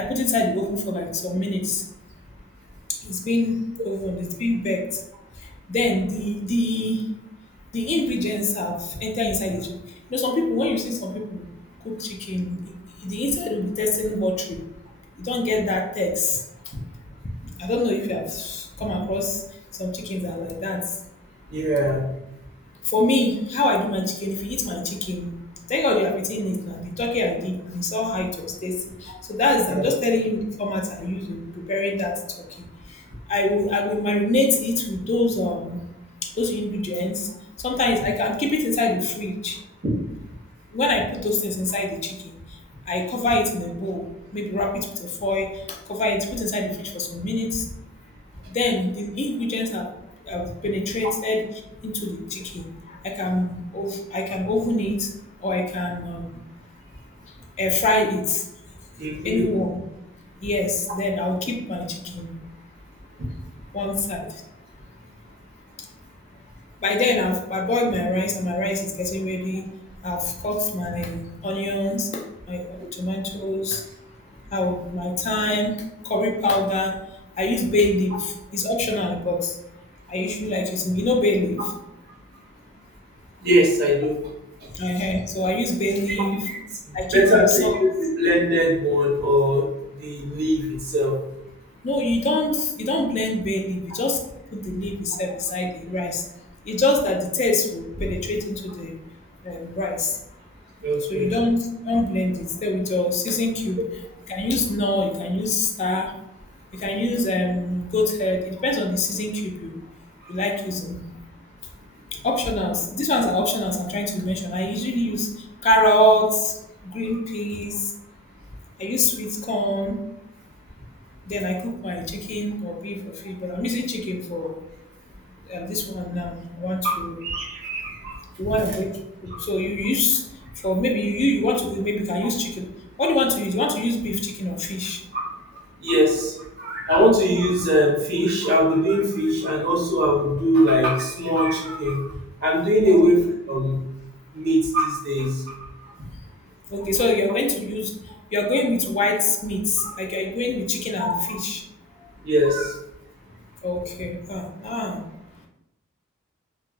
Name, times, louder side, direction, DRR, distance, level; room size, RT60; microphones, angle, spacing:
voice 1, 0.0-1.8 2.9-3.6 3.8-4.8 5.7-7.0 7.7-9.7 10.1-11.5 11.8-12.6 13.0-14.6 15.2-16.4 17.6-19.4 19.8-20.8 22.9-25.3 25.7-28.8 29.0-31.4 31.7-32.2 32.6-32.7 33.3-35.8 36.2-37.3 37.6-39.6 40.7-42.4 42.9-44.1 44.3-47.6 48.5-49.9 50.3-51.4 51.8-55.1 55.4-56.4 57.6-58.4 59.2-59.7 60.4-62.3 63.7-64.3 66.8-69.7 70.0-72.2 72.5-73.8 74.5-75.8 76.0-76.9 77.4-79.5 80.1-81.6 84.7-86.5 86.9-87.8 91.8-94.2 94.5-96.2 96.7-98.9 99.4-100.2 101.1-101.6 101.9-103.8 104.3-106.1 106.7-109.8 110.3-111.0 112.2-115.3 115.6-116.5 116.8-117.8 118.8-120.0 121.3-124.5 125.5-127.1 128.4-129.0 129.2-130.2 130.6-132.6 133.0-135.0 142.8-143.0 146.7-147.9 148.3-151.6 153.6-155.0, left 2 dB, 35° left, 1 dB, 0.4 m, -24 dB
voice 2, 21.5-22.0 29.8-29.9 59.0-59.5 83.4-84.2 86.5-86.6 87.1-89.6 90.0-91.1 100.8-101.3 126.8-128.2 135.1-135.2 135.8-142.0 142.4-143.2 143.5-143.8 144.3-145.4 149.8-149.9 151.0-151.2 152.2-152.7, equal, 50° right, -4 dB, 0.9 m, -21 dB
3.0 x 2.6 x 2.3 m, 0.86 s
head